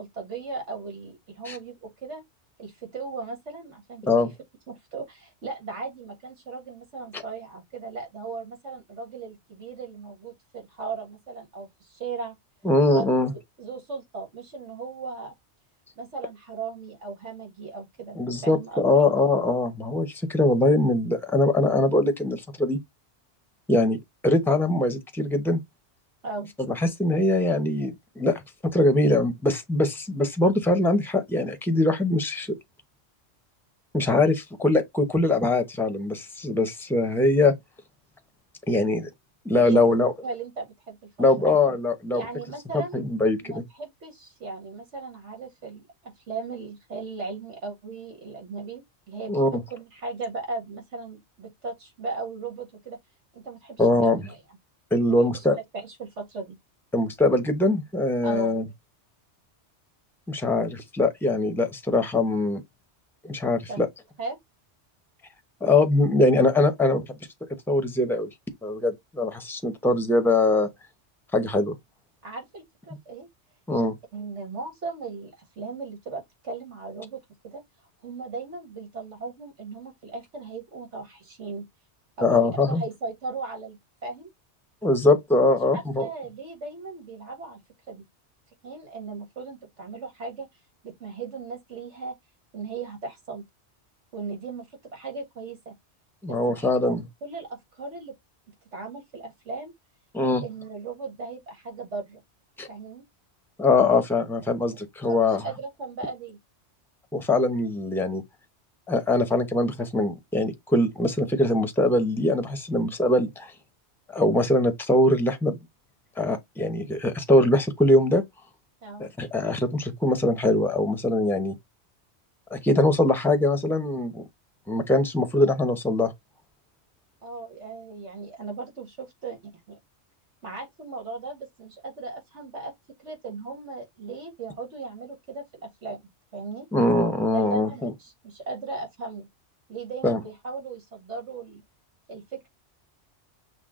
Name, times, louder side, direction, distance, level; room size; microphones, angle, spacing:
voice 1, 0.0-2.2 2.6-4.2 4.7-12.4 12.9-13.2 13.6-15.3 16.0-19.1 26.2-26.5 39.6-41.1 41.4-41.5 42.1-43.0 43.4-49.3 49.7-53.0 53.3-54.4 55.1-55.5 55.7-56.6 58.2-58.5 63.7-63.8 64.2-64.4 72.2-73.3 74.1-77.6 78.0-81.7 82.2-84.3 85.5-87.6 87.9-88.0 88.6-90.5 90.8-92.2 92.5-93.4 94.1-94.7 94.9-95.8 96.3-98.2 98.7-99.7 100.4-102.2 102.7-103.0 105.1-106.4 118.8-119.1 127.2-129.8 130.4-132.7 133.0-136.7 137.3-139.3 139.7-141.6 142.1-142.5, right 4 dB, 85° right, 2.0 m, -37 dB
voice 2, 12.6-13.3 18.2-22.8 23.7-25.6 26.7-32.5 33.9-37.5 38.7-39.1 39.4-40.1 41.2-42.2 42.9-43.6 49.3-49.6 53.8-54.2 54.9-55.6 56.9-58.6 60.3-62.6 63.2-63.9 65.6-67.1 67.7-68.3 68.6-70.7 71.3-71.8 73.7-73.9 82.2-82.8 84.8-86.1 96.2-97.0 100.1-100.4 102.6-102.7 103.6-105.4 107.1-108.2 108.9-113.5 114.1-115.6 116.2-118.2 119.0-121.6 122.5-124.2 124.7-126.1 136.7-137.9 140.0-140.2, left 2 dB, ahead, 0.8 m, -22 dB
6.2 x 2.2 x 3.7 m
omnidirectional pair, 1.2 m